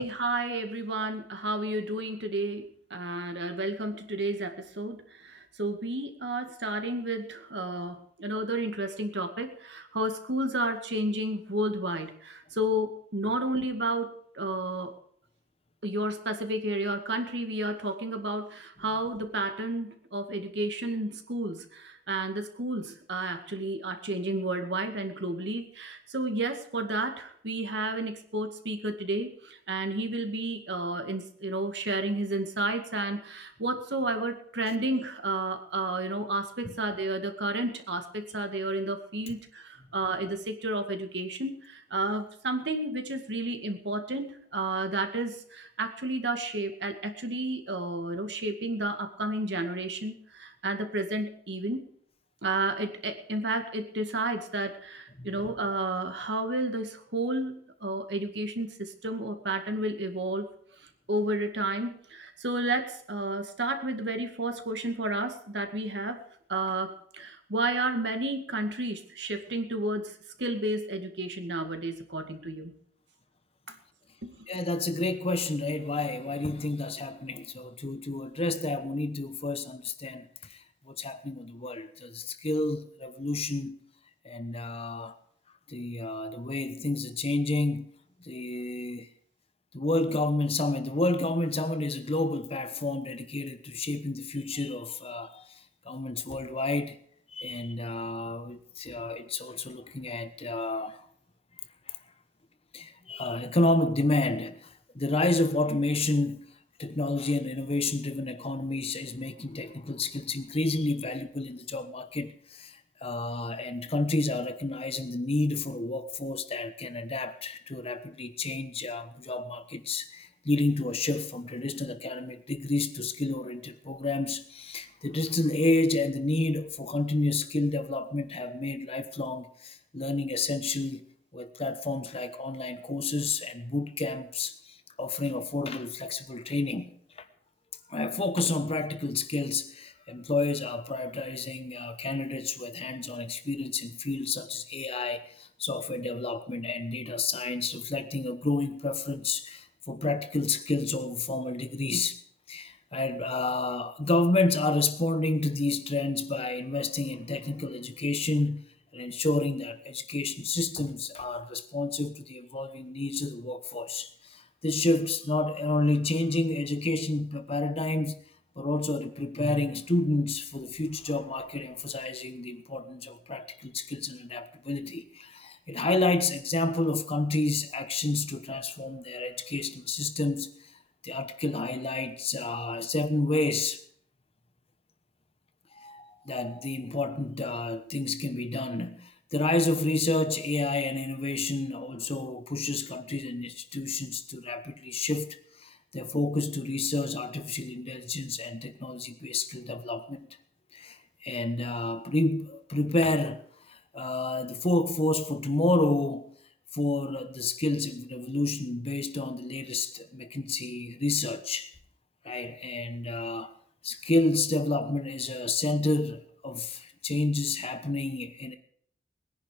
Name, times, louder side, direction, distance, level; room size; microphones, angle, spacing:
voice 1, 0.0-14.9 15.8-51.8 52.4-60.5 61.1-66.2 66.5-70.1 70.4-72.7 73.7-73.8 74.2-74.5, right 2 dB, 80° right, 2.2 m, -31 dB
voice 2, 74.5-80.6 80.9-83.8 84.2-85.1 85.7-87.9 88.2-89.1 89.7-95.5 95.9-97.0 97.3-101.0 101.9-102.0 102.7-104.7 104.9-106.4 106.8-131.1 131.3-136.9 137.9-152.2 152.5-158.6 158.9-168.2 168.6-180.5 181.0-183.8 185.7-200.3 200.7-206.3 206.7-211.7 212.2-213.5 213.8-218.6, left 2 dB, 35° left, 1.1 m, -30 dB
20.0 x 10.5 x 5.0 m
head